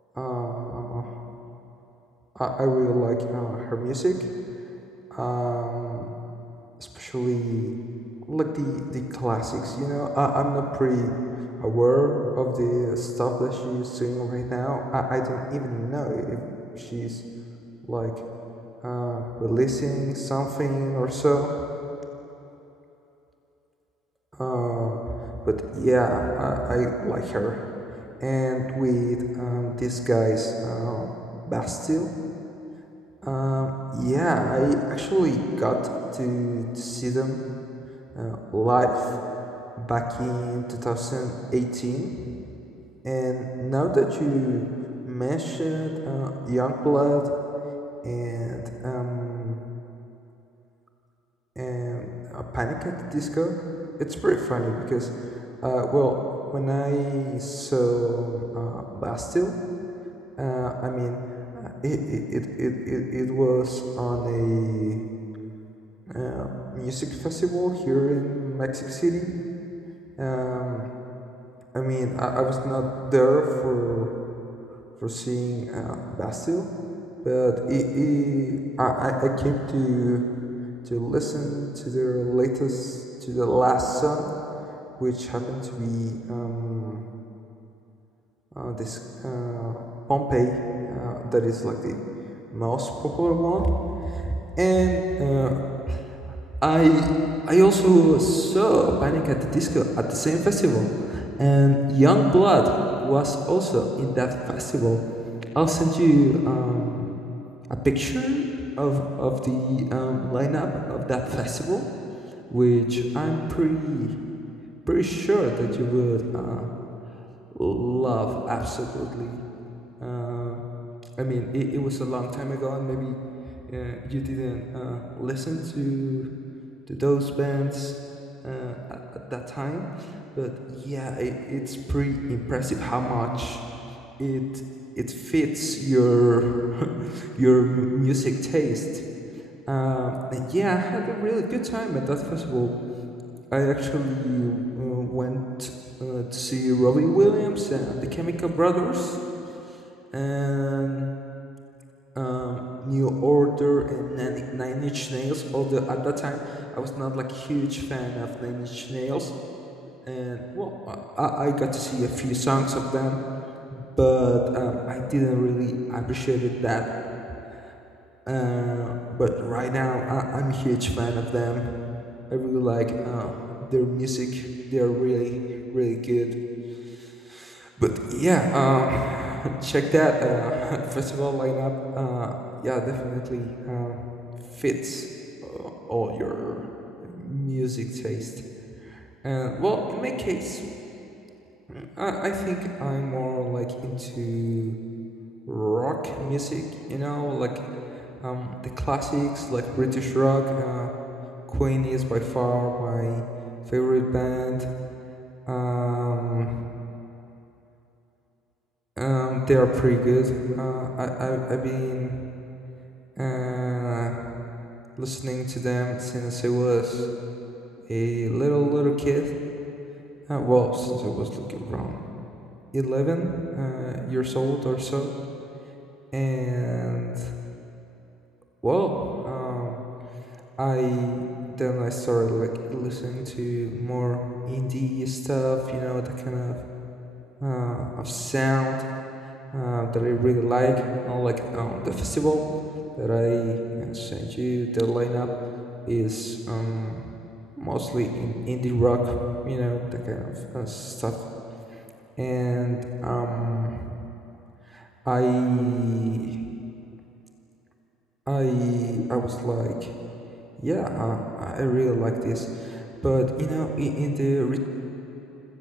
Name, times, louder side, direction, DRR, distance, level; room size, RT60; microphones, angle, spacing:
voice 1, 0.2-1.1 2.4-4.2 5.1-6.1 6.8-7.7 8.3-11.1 11.6-16.4 16.8-17.2 17.9-18.1 18.8-21.5 24.3-27.6 28.2-31.1 31.5-32.1 33.2-35.8 36.1-37.4 38.2-39.1 39.8-42.1 43.0-44.7 45.1-47.2 48.0-49.6 51.6-53.5 54.1-56.1 56.5-59.5 60.4-61.2 61.5-65.0 66.1-69.3 70.2-70.8 71.7-74.1 75.0-76.7 77.2-80.2 80.9-84.3 85.0-87.0 88.6-89.8 90.1-90.5 90.9-92.0 92.5-93.7 94.0-95.5 95.9-96.0 96.6-97.1 97.5-105.0 105.6-107.2 108.0-108.4 108.8-111.9 112.5-114.1 114.9-116.7 117.6-119.4 120.0-120.6 121.2-123.1 123.7-126.3 126.9-127.9 128.4-133.6 134.2-134.4 135.0-138.8 139.7-142.7 143.5-145.7 146.0-149.2 150.1-151.1 152.2-159.3 160.1-163.2 163.7-166.8 168.3-171.7 172.3-175.4 175.7-176.3 177.0-182.3 182.6-184.0 184.5-185.1 185.4-186.6 187.0-188.3 188.9-190.6 191.7-194.7 195.5-196.6 196.9-197.5 198.2-200.9 201.5-203.2 203.7-204.7 205.5-206.6 209.0-212.3 213.2-214.2 215.0-217.1 217.9-219.3 220.3-222.0 222.7-225.1 226.1-227.3 228.6-229.8 230.6-231.2 231.6-234.2 234.5-236.6 237.4-238.8 239.5-242.4 243.0-245.3 245.9-247.0 247.6-249.2 249.4-251.1 252.2-253.9 254.7-256.4 258.3-259.9 260.6-264.6, right 1 dB, 15° right, 3 dB, 3.8 m, -25 dB
29.5 x 26.0 x 7.8 m, 3.0 s
hypercardioid pair, 60°, 0 cm